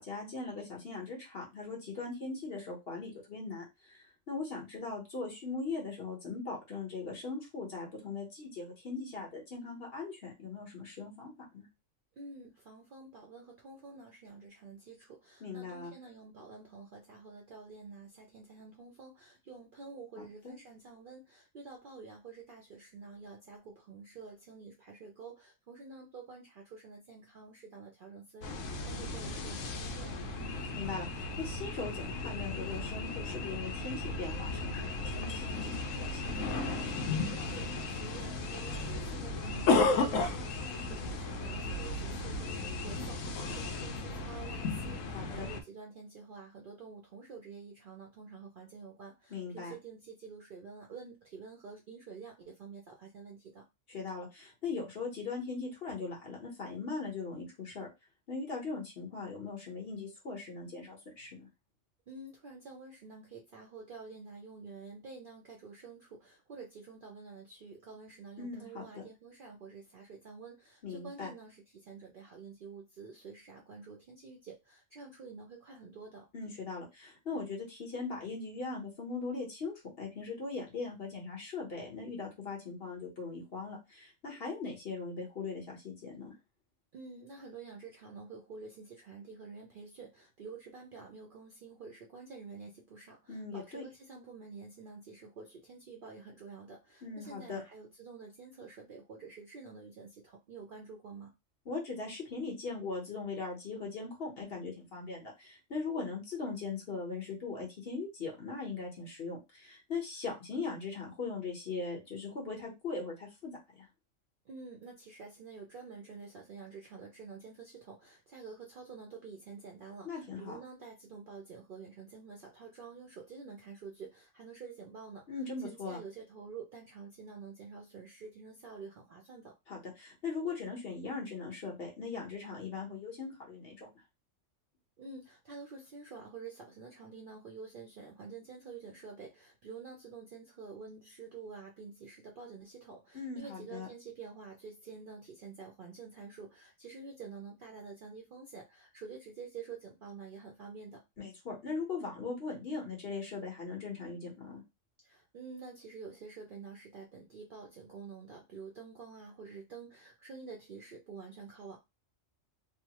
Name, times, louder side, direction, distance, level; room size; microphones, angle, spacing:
voice 1, 0.0-11.7 15.4-15.9 20.2-20.6 30.7-36.5 45.1-45.5 49.3-49.7 53.9-57.9 58.3-61.5 68.4-69.0 70.8-71.3 76.3-86.3 93.3-93.8 97.0-97.6 101.7-113.9 120.0-120.6 125.3-126.0 129.7-133.9 143.1-143.9 151.2-154.6, left 4 dB, 50° left, 1.2 m, -40 dB
voice 2, 12.2-30.3 37.1-53.6 62.1-76.3 86.9-101.3 114.5-129.5 135.0-151.0 155.0-161.8, right 4 dB, 60° right, 0.6 m, -49 dB
sound 1, 28.4-45.6, left 3 dB, 80° left, 1.0 m, -34 dB
3.1 x 2.0 x 2.9 m
omnidirectional pair, 1.3 m